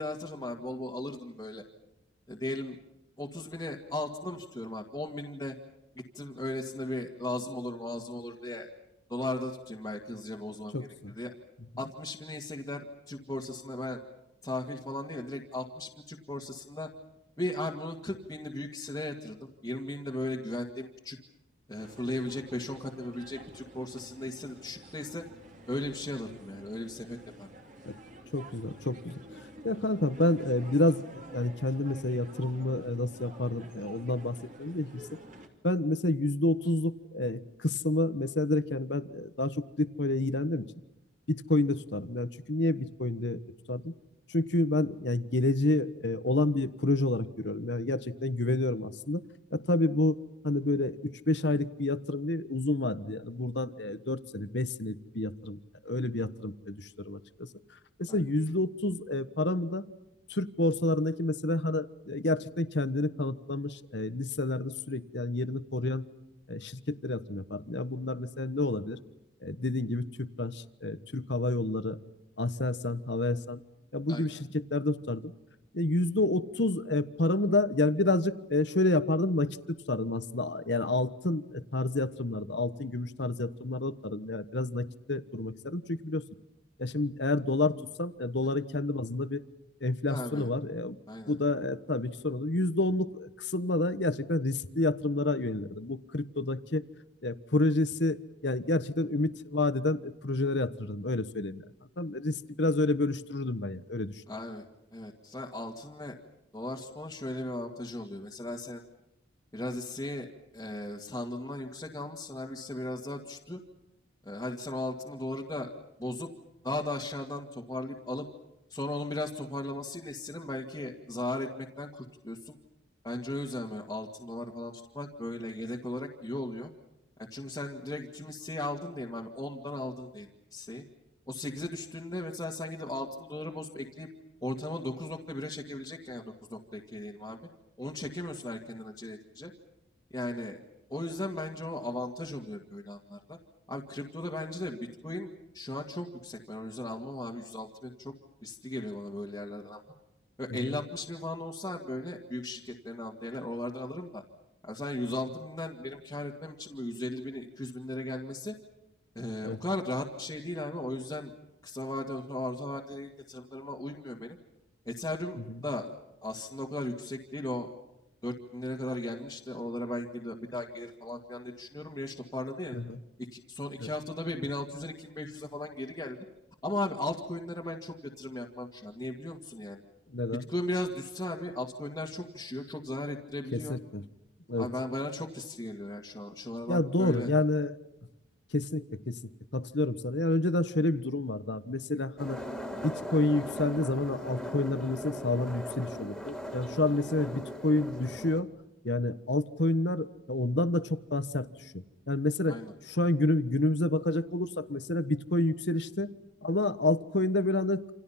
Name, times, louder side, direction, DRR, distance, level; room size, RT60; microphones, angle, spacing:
voice 1, 0.0-1.6 2.3-2.8 3.2-5.5 6.1-8.7 9.1-10.8 11.1-11.3 11.8-14.0 14.4-16.9 17.4-21.2 21.7-25.2 25.7-27.5 58.1-58.2 74.1-74.2 90.1-90.5 91.1-91.4 104.3-104.6 104.9-106.2 106.5-108.8 109.5-110.3 110.5-113.6 114.2-115.7 116.0-116.3 116.6-118.3 118.7-122.6 123.0-126.7 127.3-130.8 131.3-134.1 134.4-136.2 136.5-137.4 137.8-139.5 140.1-140.6 140.9-143.4 143.7-148.1 148.4-149.8 150.4-154.2 154.6-158.6 159.2-161.3 161.6-164.4 164.9-167.7 168.2-172.8 173.3-176.2 176.6-179.8 180.5-183.8 184.6-187.3 202.5-202.7, left 1 dB, 15° left, -3 dB, 2.1 m, -37 dB
voice 2, 10.7-11.1 27.8-28.0 28.3-35.0 35.6-40.6 41.3-43.4 43.7-43.9 44.3-49.2 49.5-50.2 50.4-55.6 55.8-57.5 58.0-59.8 60.3-66.0 66.5-69.0 69.4-72.0 72.4-73.6 73.9-75.3 75.7-86.2 86.8-89.4 89.8-91.0 91.3-96.8 97.2-101.6 102.0-104.2 150.6-150.8 159.4-159.6 165.5-165.6 172.7-173.0 173.8-173.9 180.1-180.5 183.5-184.0 184.5-184.7 186.7-187.8 188.5-189.2 189.5-192.4 192.8-198.5 198.8-202.6 202.9-206.1 206.4-207.8, left 2 dB, 60° left, 13 dB, 1.3 m, -29 dB
sound 1, 21.8-35.5, right 1 dB, 40° right, 3.0 m, -50 dB
sound 2, 192.2-198.4, equal, ahead, 2.9 m, -39 dB
28.5 x 28.0 x 5.8 m, 0.91 s
head